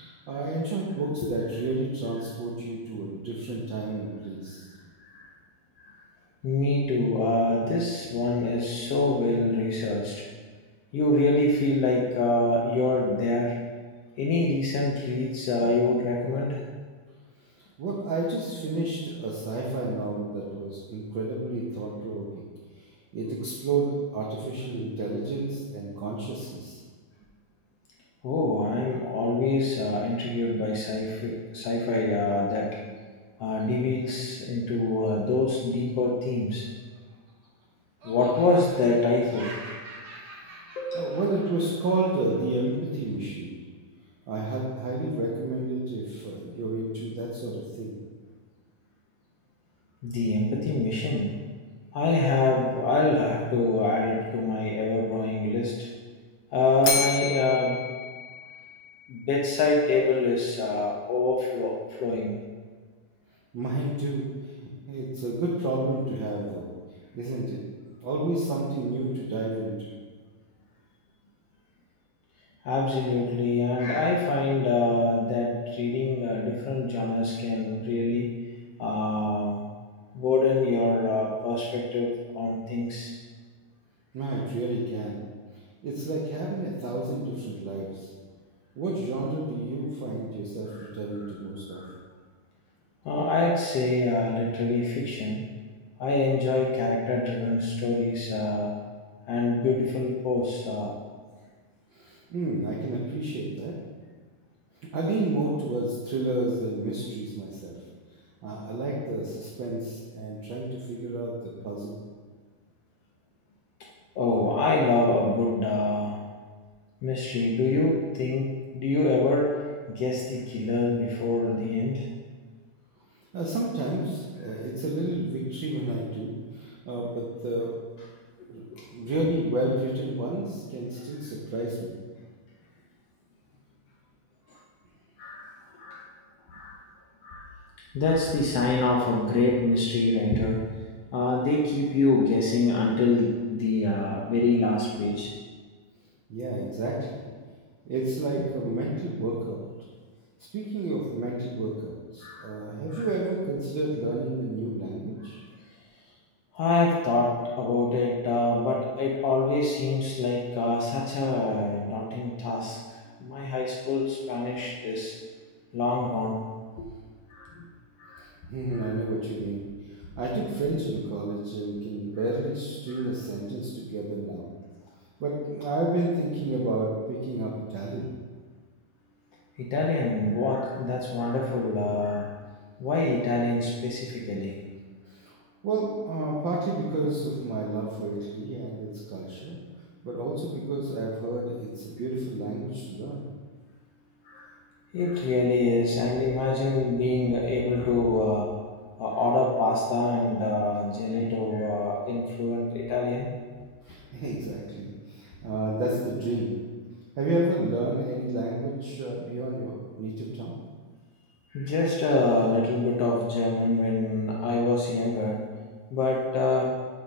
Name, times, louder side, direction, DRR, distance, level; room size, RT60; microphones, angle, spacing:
voice 1, 0.0-4.7 17.8-22.2 22.8-22.9 23.1-26.8 40.9-43.5 44.3-47.9 63.5-66.6 67.1-67.6 68.0-70.0 84.1-85.2 85.8-88.1 88.8-91.8 101.9-103.7 104.9-107.8 108.4-111.9 123.3-127.7 128.5-131.9 146.3-147.2 147.8-149.6 150.5-155.4 168.2-174.5 175.2-178.1 185.1-185.3 185.6-189.6 190.0-193.2 203.8-206.6 207.2-210.5, right 2 dB, 80° right, -3 dB, 1.0 m, -30 dB
voice 2, 6.4-10.2 10.9-13.6 14.2-16.7 28.2-32.7 33.4-36.7 38.0-39.6 40.8-41.1 50.0-51.4 51.9-55.9 56.5-57.8 59.1-62.4 72.6-78.3 78.8-79.6 80.1-83.1 90.8-91.2 91.7-91.9 93.0-95.4 96.0-98.7 99.3-100.9 114.2-116.2 117.0-122.1 128.7-128.8 135.2-135.5 135.8-136.1 136.5-136.8 137.2-137.5 137.9-140.7 141.1-145.3 152.2-152.5 152.9-153.1 156.5-165.1 165.7-166.5 166.8-166.9 167.3-167.6 168.0-168.2 168.7-168.9 179.6-182.3 182.8-184.6 194.2-194.5 194.9-198.5 199.0-203.4 211.5-215.4 215.9-216.7, left 3 dB, 75° left, -2 dB, 1.5 m, -26 dB
Laughter, 36.8-37.6 38.0-42.4, right 1 dB, 65° right, 2.8 m, -45 dB
Bell, 56.8-59.1, left 6 dB, 90° left, 2.4 m, -30 dB
7.5 x 4.4 x 5.3 m, 1.5 s
omnidirectional pair, 3.4 m